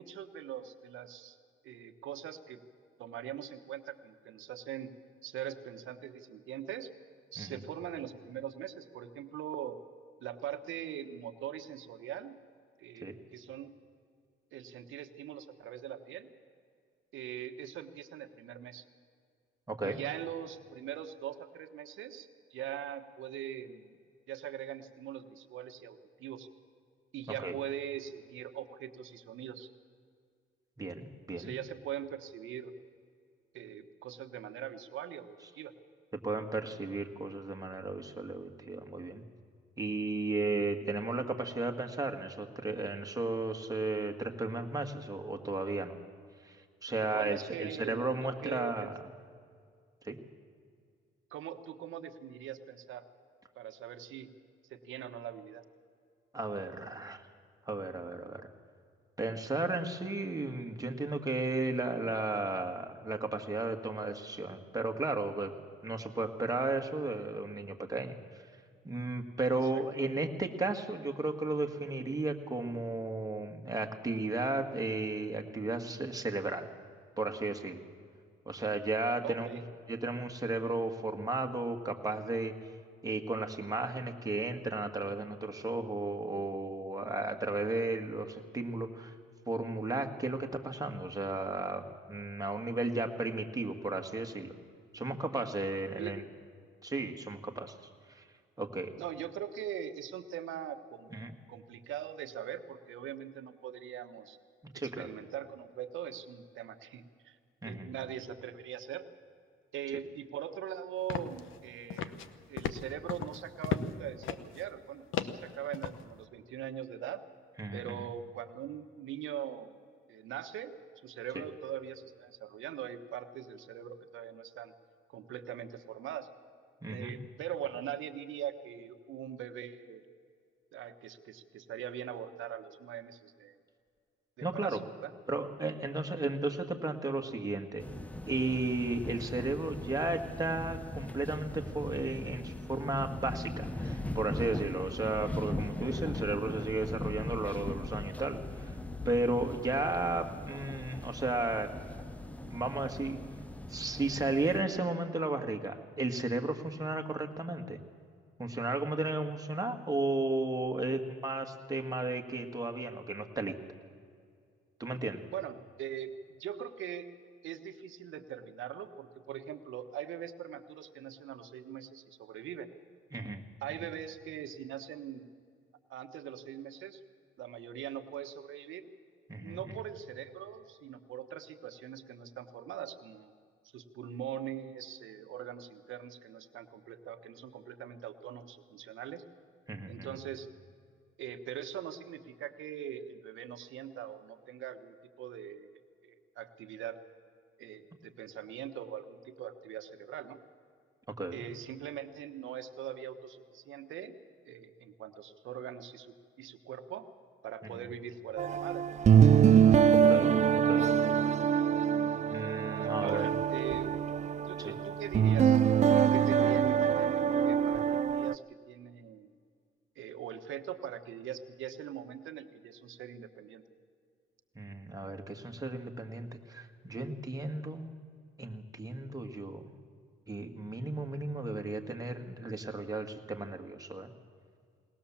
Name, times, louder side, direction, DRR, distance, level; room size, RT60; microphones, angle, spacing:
voice 1, 0.0-1.4 1.6-2.6 3.0-4.9 5.2-6.9 7.3-9.8 10.2-12.4 12.8-13.7 14.5-16.3 17.1-18.8 19.8-24.0 24.3-26.5 27.1-29.7 31.3-32.7 33.5-35.7 47.1-48.9 51.3-53.0 53.6-54.3 54.7-55.6 69.7-69.8 79.2-79.6 96.0-96.2 99.0-101.1 101.5-104.4 104.7-107.4 107.6-109.0 109.7-117.2 117.7-119.8 120.1-120.7 121.0-124.7 125.1-126.3 126.9-130.0 130.7-133.6 134.4-135.1 165.3-166.1 166.4-167.1 167.4-172.7 173.6-175.3 175.9-177.0 177.4-178.9 179.4-183.3 183.7-189.2 189.9-190.5 191.2-197.0 197.6-200.4 201.3-204.1 204.5-207.1 207.4-208.8 210.8-210.9 213.0-213.9 214.4-219.3 220.0-223.6, right 10 dB, 80° right, 9 dB, 1.2 m, -42 dB
voice 2, 19.7-20.0 27.4-27.5 30.8-31.6 36.1-39.2 39.8-45.9 46.4-46.6 46.8-48.9 50.0-50.2 56.3-57.2 57.7-58.5 59.2-65.5 65.8-68.4 68.8-76.7 77.2-77.8 78.4-79.6 79.9-82.5 83.0-89.1 89.5-94.5 94.9-96.2 96.8-97.7 98.1-98.2 98.6-98.9 101.1-101.3 104.6-105.1 107.6-107.9 117.6-118.0 121.3-121.4 126.8-127.2 134.4-134.8 135.3-137.8 138.3-148.8 149.0-151.8 152.4-153.2 153.7-157.8 158.4-163.6 164.8-165.2 173.1-173.5 179.3-179.7 189.7-190.2 201.2-201.5 209.9-210.4 210.6-211.2 212.3-213.3 214.6-214.7 224.5-227.9 228.4-229.7 230.3-234.1, right 2 dB, 20° right, 4 dB, 1.9 m, -34 dB
sound 1, 111.1-111.6 111.9-112.3 112.6-113.9 114.2-114.6 115.1-116.0, left 8 dB, 85° left, 1.0 m, -35 dB
sound 2, 137.8-154.6, left 1 dB, 5° left, 0.8 m, -40 dB
sound 3, 208.4-218.3, right 8 dB, 35° right, 0.4 m, -24 dB
21.0 x 19.0 x 7.3 m, 2.2 s
cardioid pair, 90°, 20 cm